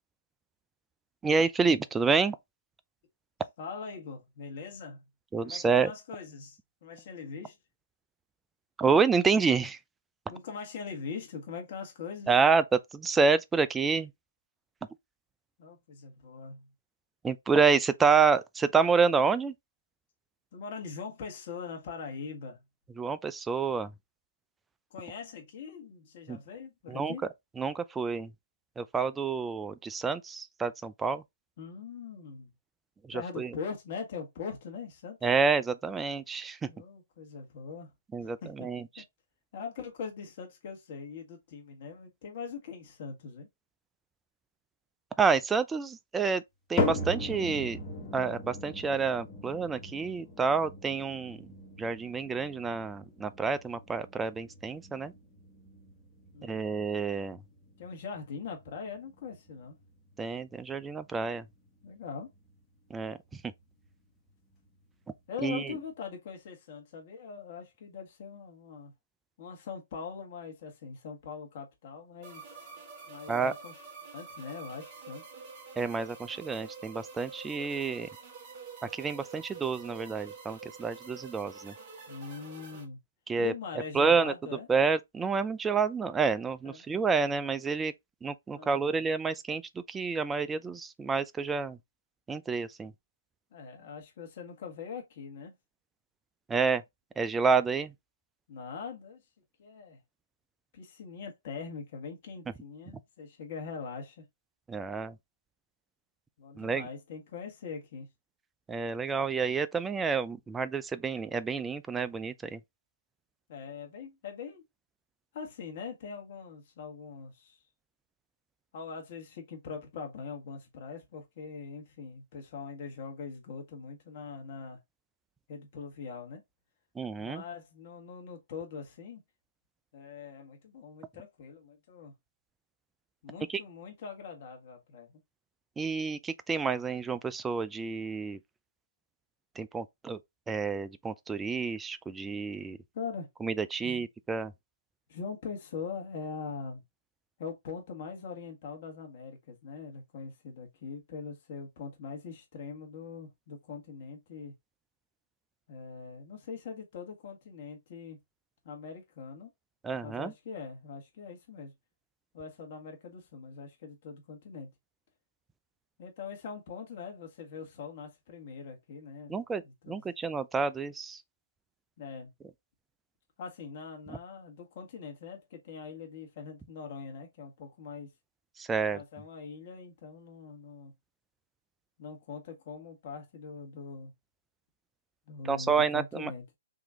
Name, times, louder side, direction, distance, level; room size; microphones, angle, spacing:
voice 1, 1.2-2.4 5.3-5.9 8.8-9.8 12.3-14.1 17.2-19.5 23.0-23.9 26.3-26.4 26.9-27.2 27.6-28.3 28.8-31.2 33.0-33.5 35.2-36.7 38.1-39.0 45.2-46.4 46.7-47.8 48.1-51.4 51.8-55.1 56.4-57.4 60.2-61.4 62.9-63.4 65.4-65.8 73.3-73.5 75.8-78.1 78.9-81.7 83.3-83.5 83.9-84.3 84.7-87.9 88.2-91.8 92.3-92.9 96.5-96.8 97.2-97.9 104.7-105.2 106.6-106.9 108.7-112.6 127.0-127.4 133.5-133.6 135.8-138.4 139.6-140.2 140.5-142.8 143.4-144.5 159.8-160.3 169.3-171.2 174.1-174.2 178.6-179.0 185.5-186.3, right 5 dB, 10° right, 0.3 m, -28 dB
voice 2, 3.6-5.0 5.4-7.6 10.3-12.3 15.6-16.7 20.5-22.6 24.9-27.2 31.6-32.5 33.1-35.2 36.7-37.9 38.2-38.7 39.0-39.1 39.5-43.5 56.3-56.6 57.8-59.8 61.8-62.3 65.3-68.9 69.4-72.4 73.1-73.7 74.1-75.2 82.1-83.0 83.4-84.7 86.6-86.8 88.5-88.8 93.5-95.5 98.5-99.2 99.6-100.0 100.7-104.2 106.4-108.1 113.5-114.6 115.3-117.6 118.7-124.8 125.5-126.4 127.2-129.2 129.9-132.1 133.2-135.1 142.9-143.3 143.8-144.0 145.1-146.8 147.4-154.5 155.7-158.2 158.6-159.5 160.0-161.7 162.3-164.7 166.0-169.3 169.6-170.0 172.0-172.3 173.4-178.1 178.9-180.9 182.0-184.1 185.3-186.6, left 5 dB, 45° left, 1.5 m, -42 dB
sound 1, 46.8-63.1 63.4-63.9 64.5-64.6 65.4-65.5, left 2 dB, 15° left, 1.5 m, -39 dB
sound 2, 72.2-82.8, right 5 dB, 35° right, 1.6 m, -47 dB
3.8 x 3.0 x 2.8 m
figure-of-eight pair, 125°, 0 cm